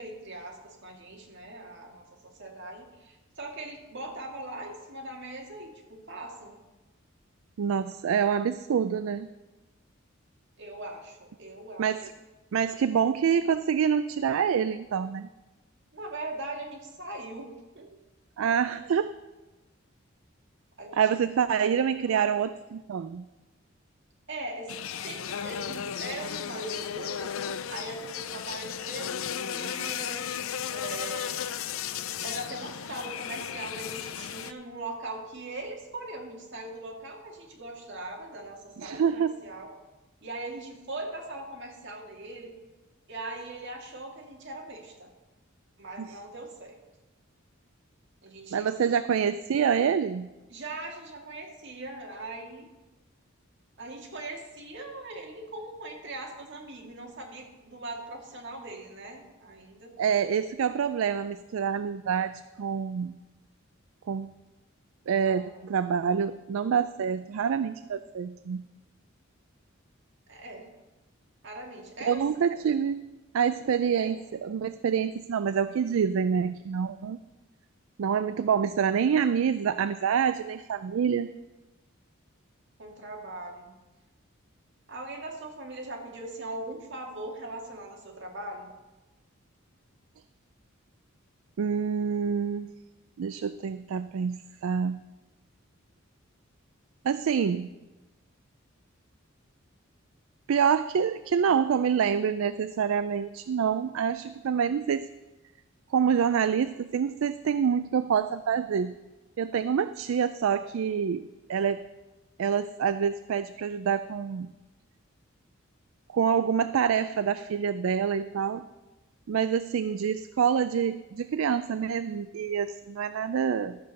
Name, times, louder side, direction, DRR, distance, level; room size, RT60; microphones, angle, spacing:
voice 1, 0.0-6.6 10.6-12.0 15.9-17.9 20.8-21.0 22.1-22.3 24.3-24.7 25.0-30.2 30.7-31.5 32.2-39.7 40.2-42.6 43.1-45.1 45.8-46.8 48.2-48.9 50.5-52.7 53.8-59.9 65.3-65.4 70.3-70.7 71.4-72.6 73.8-74.2 82.8-83.7 84.9-88.7, right 2 dB, 60° right, 0 dB, 2.0 m, -40 dB
voice 2, 7.6-9.3 11.8-12.1 12.5-15.3 18.4-19.1 21.0-23.2 38.8-39.4 46.0-46.1 48.5-50.3 60.0-63.1 64.1-64.3 65.1-68.6 72.0-73.0 73.3-77.2 78.0-81.3 91.6-92.7 93.2-95.0 97.0-97.7 100.5-105.1 105.9-108.9 109.4-111.8 112.4-114.5 116.1-118.6 119.3-123.8, right 7 dB, 75° right, 12 dB, 0.4 m, -26 dB
sound 1, 24.7-34.5, left 9 dB, 80° left, 0.5 m, -35 dB
12.5 x 6.9 x 6.3 m, 1.1 s
head